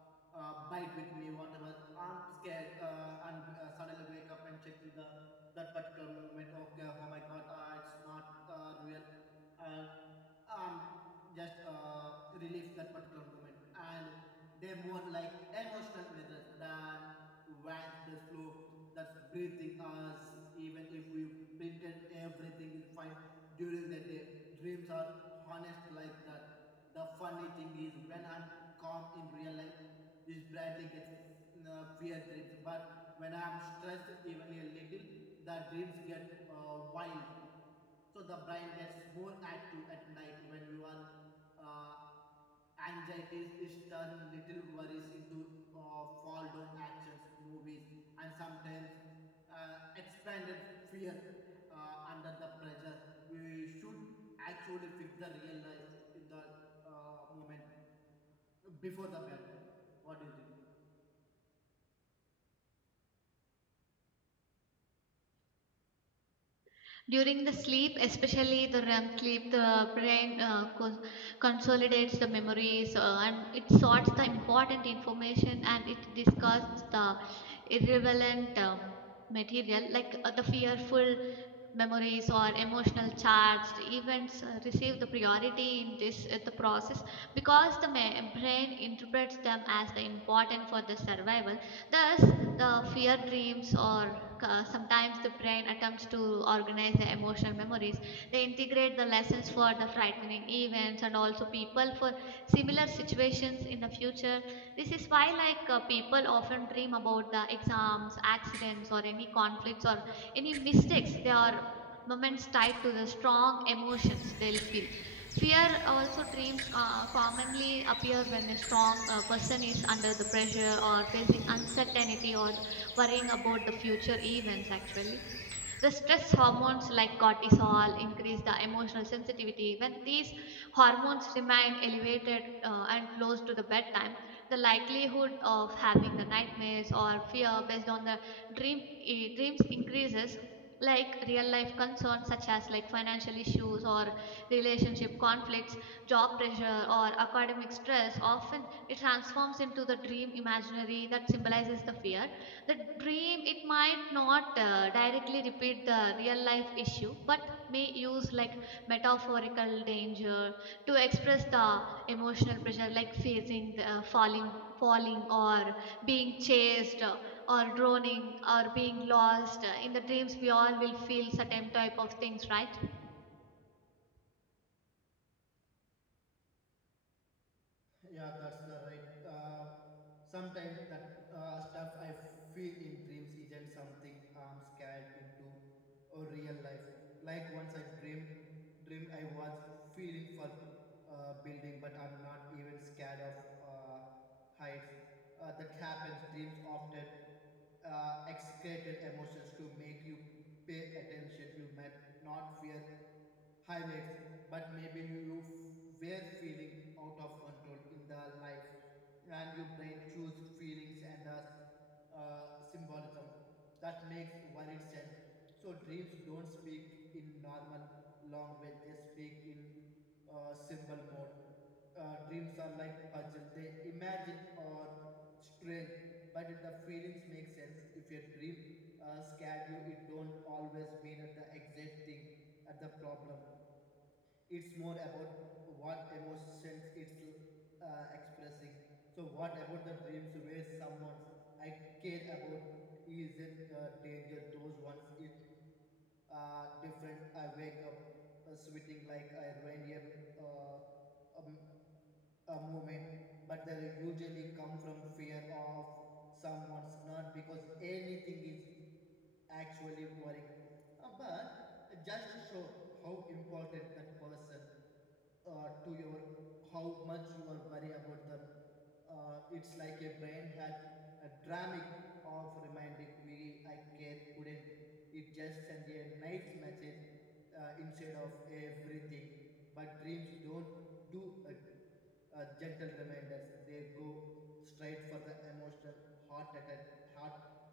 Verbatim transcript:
uh, bite with me, whatever. I'm scared uh, and uh, suddenly wake up and check in the that particular moment. Okay, oh my God, uh, it's not uh, real, and um, just uh, relieve that particular moment. And they're more like emotional methods than when the slow that's breathing us, even if we pretend everything is fine during the day. Dreams are honest like that. The funny thing is when I'm calm in real life, this Bradley gets uh, fear dreams. But when I'm stressed even a little, the dreams get uh, wild. So the brain gets more active at night when you are uh, anxieties is turn little worries into uh, fall down actions, movies, and sometimes uh, expanded fear uh, under the pressure. We should actually fix the real life in the uh, moment before the bed. What do you think? During the sleep, especially the R E M sleep, the brain uh, co- consolidates the memories uh, and it sorts the important information and it discusses the irrelevant um, material like uh, the fearful memories or emotional charged events uh, receive the priority in this uh, the process because the ma- brain interprets them as the important for the survival. Thus the fear dreams or uh, sometimes the brain attempts to organize the emotional memories. They integrate the lessons for the frightening events and also people for similar situations in the future. This is why like uh, people often dream about the exams, accidents or any conflicts or any mistakes. They are moments tied to the strong emotions they'll feel. Fear also dreams uh, commonly appear when a strong uh, person is under the pressure or facing uncertainty or worrying about the future events actually. The stress hormones like cortisol increase the emotional sensitivity. When these hormones remain elevated uh, and close to the bedtime, the likelihood of having the nightmares or fear based on the dream eh, dreams increases. Like real life concerns such as like financial issues or relationship conflicts, job pressure or academic stress, often it transforms into the dream imaginary that symbolizes the fear. The dream it might not uh, directly repeat the real life issue but may use like metaphorical danger to express the emotional pressure like facing the uh, falling falling or being chased uh, or droning or being lost. Uh, in the dreams we all will feel certain type of things, right? Yeah, that's the right. Uh, sometimes that uh, stuff I feel in dreams isn't something I'm scared into or real life. Like once I dreamed, dreamed I was feeling for uh, building, but I'm not even scared of uh, heights. Uh, that happens. Dreams often uh, excreted emotions to make you pay attention. You might not fear highlights, but maybe you, you f- were feeling out of control in the life, and your brain choose feelings and the uh, symbolism that makes worried sense. So dreams don't speak in normal language; they speak in uh, symbol mode. Uh, dreams are like puzzle; they imagine or strange, but the feelings make sense. If your dream uh, scared you, it don't always mean at the exact thing at the problem. It's more about what emotions it's uh, expressing. So what about the dreams where someone's I care about is in uh, danger? Those ones it uh, different. I wake up uh, sweating like I ran a, uh, a, a moment, but they usually come from fear of someone's, not because anything is actually worrying. Uh, but just show how important that person uh, to your how much you are worried about them. Uh, it's like a brain had a dramatic of reminding we I care couldn't it just send a nice message uh, instead of everything. But dreams don't do a, a gentle reminders. They go straight for the emotional heart attack heart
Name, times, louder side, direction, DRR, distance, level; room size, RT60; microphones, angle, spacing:
voice 1, 0.3-5.2 5.5-9.1 9.6-9.9 10.5-10.9 11.3-14.2 14.5-17.1 17.5-18.6 18.9-21.3 21.6-23.2 23.5-26.5 26.9-28.5 28.8-29.8 30.3-31.1 31.5-35.1 35.4-37.3 38.1-41.1 41.6-42.0 42.8-47.8 48.2-49.0 49.5-54.1 54.4-55.9 56.1-56.5 56.8-57.8 58.6-59.5 60.0-60.5 177.9-179.7 180.3-182.2 182.5-185.6 186.1-186.9 187.2-188.3 188.8-189.6 189.9-190.6 191.1-194.1 194.5-194.9 195.4-197.1 197.8-200.2 200.7-202.9 203.6-204.1 204.5-205.5 205.9-208.7 209.2-211.5 212.1-213.3 213.8-215.2 215.6-216.9 217.1-217.9 218.2-219.7 220.3-221.4 221.9-225.0 225.4-225.9 226.3-228.6 229.0-232.3 232.6-233.4 234.5-235.4 235.7-237.4 237.8-238.8 239.1-241.3 241.6-242.7 243.1-245.4 246.3-248.0 248.5-250.9 251.3-251.6 252.5-253.1 253.4-255.9 256.3-258.7 259.5-260.5 261.0-261.5 261.9-264.7 265.4-266.3 266.6-268.5 269.0-270.8 271.2-271.9 272.2-274.7 275.1-277.0 277.5-279.3 279.7-280.7 281.0-281.6 282.3-284.2 284.6-287.4, equal, 5° right, -6 dB, 2.8 m, -50 dB
voice 2, 66.8-76.6 76.9-78.9 79.3-81.5 81.7-111.6 112.1-140.4 140.8-157.4 157.7-161.8 162.1-164.5 164.8-172.7, right 5 dB, 70° right, 8 dB, 0.8 m, -31 dB
sound 1, 108.5-108.7 110.5-110.6 112.5-112.8 114.5-114.7 116.5-116.8 118.5-118.8, right 9 dB, 85° right, 2.6 m, -44 dB
sound 2, 113.9-125.9, left 2 dB, 15° left, 0.8 m, -43 dB
30.0 x 17.5 x 8.8 m, 2.7 s
head